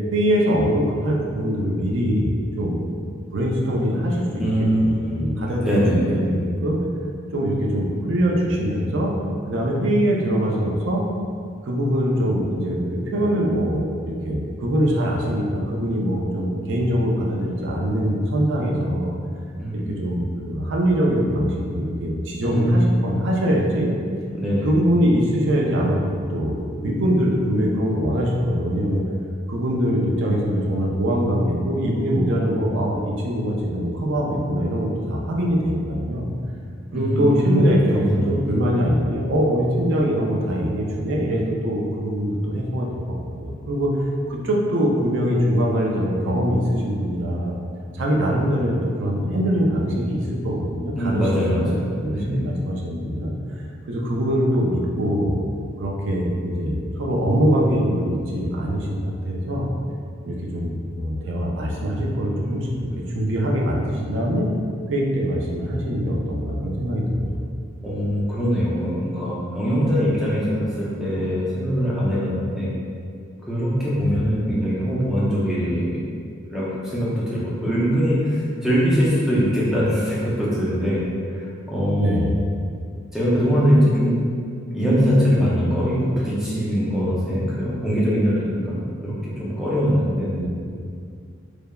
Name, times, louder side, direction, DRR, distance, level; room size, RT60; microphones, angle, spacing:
voice 1, 0.1-2.8 3.3-6.8 7.3-9.1 9.5-11.1 11.6-19.1 19.7-23.9 24.6-29.0 29.5-36.3 36.9-43.9 44.3-47.6 47.9-51.2 51.6-53.3 53.9-55.3 55.8-59.7 60.3-62.9 63.1-64.5 64.9-67.3 74.1-74.2 82.0-82.4 90.4-90.5, equal, 60° right, -2 dB, 0.4 m, -23 dB
voice 2, 4.4-5.3 5.6-6.2 19.6-20.0 22.4-22.9 23.1-23.2 24.3-24.7 36.9-37.6 37.9-38.6 51.0-52.4 62.4-62.7 63.0-63.2 67.8-72.7 73.5-76.0 76.5-81.0 81.3-82.3 83.1-84.2 84.7-90.3, equal, ahead, -9 dB, 0.4 m, -22 dB
3.2 x 2.0 x 2.2 m, 2.2 s
head